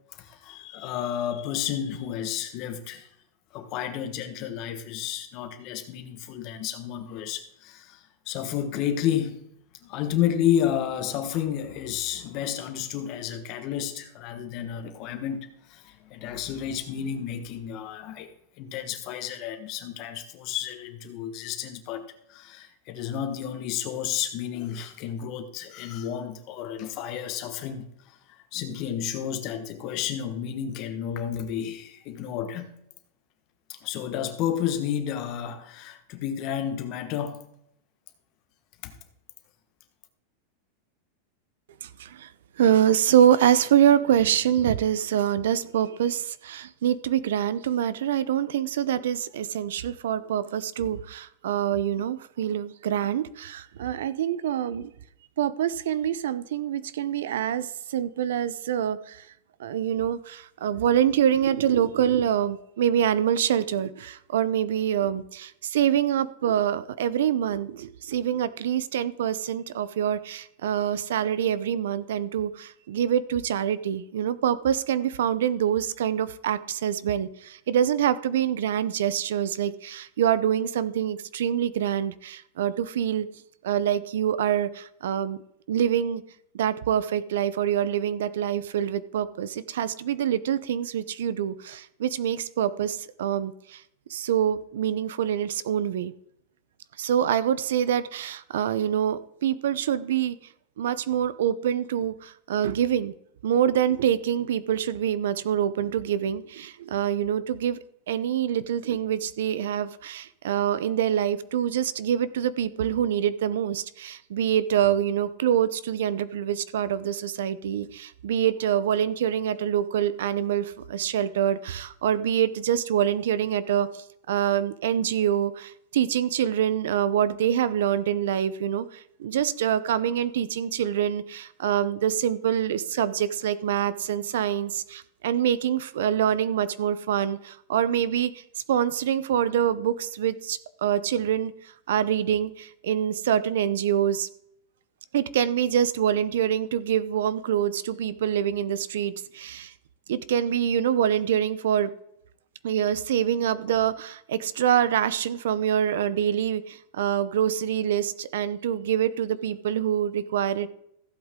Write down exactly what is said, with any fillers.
A person who has lived a quieter, gentler life is not less meaningful than someone who has suffered greatly. Ultimately, uh, suffering is best understood as a catalyst rather than a requirement. It accelerates meaning making, uh, intensifies it, and sometimes forces it into existence, but it is not the only source. Meaning can growth in warmth or in fire. Suffering simply ensures that the question of meaning can no longer be ignored. So, does purpose need uh, to be grand to matter? Uh, so, as for your question, that is, uh, does purpose need to be grand to matter? I don't think so. That is essential for purpose to, uh, you know, feel grand. Uh, I think um, purpose can be something which can be as simple as, uh, uh, you know, uh, volunteering at a local, uh, maybe animal shelter, or maybe um, saving up uh, every month, saving at least ten percent of your uh, salary every month and to give it to charity. You know, purpose can be found in those kind of acts as well. It doesn't have to be in grand gestures like you are doing something extremely grand uh, to feel uh, like you are um, living that perfect life, or you are living that life filled with purpose. It has to be the little things which you do which makes purpose um, so meaningful in its own way. So I would say that uh, you know, people should be much more open to uh, giving more than taking. People should be much more open to giving, uh, you know, to give any little thing which they have uh, in their life, to just give it to the people who need it the most. Be it uh, you know, clothes to the underprivileged part of the society, be it uh, volunteering at a local animal f- shelter, or be it just volunteering at a um, N G O, teaching children uh, what they have learned in life. You know, just uh, coming and teaching children um, the simple subjects like maths and science, and making f- uh, learning much more fun. Or maybe sponsoring for the books which uh, children are reading in certain N G Os. It can be just volunteering to give warm clothes to people living in the streets. It can be, you know, volunteering for, you're saving up the extra ration from your uh, daily uh, grocery list and to give it to the people who require it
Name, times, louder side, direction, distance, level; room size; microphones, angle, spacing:
voice 1, 0.1-3.1 3.5-9.4 9.8-28.2 28.5-32.7 33.7-37.4 38.8-38.9, left 9 dB, 30° left, 1.3 m, -31 dB
voice 2, 41.8-42.3 42.6-54.9 55.4-59.3 59.6-83.3 83.6-85.4 85.7-86.2 86.5-93.8 94.1-96.1 97.0-100.4 100.8-103.1 103.4-107.8 108.1-138.4 138.7-144.3 145.1-149.7 150.1-151.9 152.6-160.7, right 9 dB, 80° right, 0.7 m, -25 dB
15.5 x 8.1 x 3.7 m
supercardioid pair, 180°, 0 cm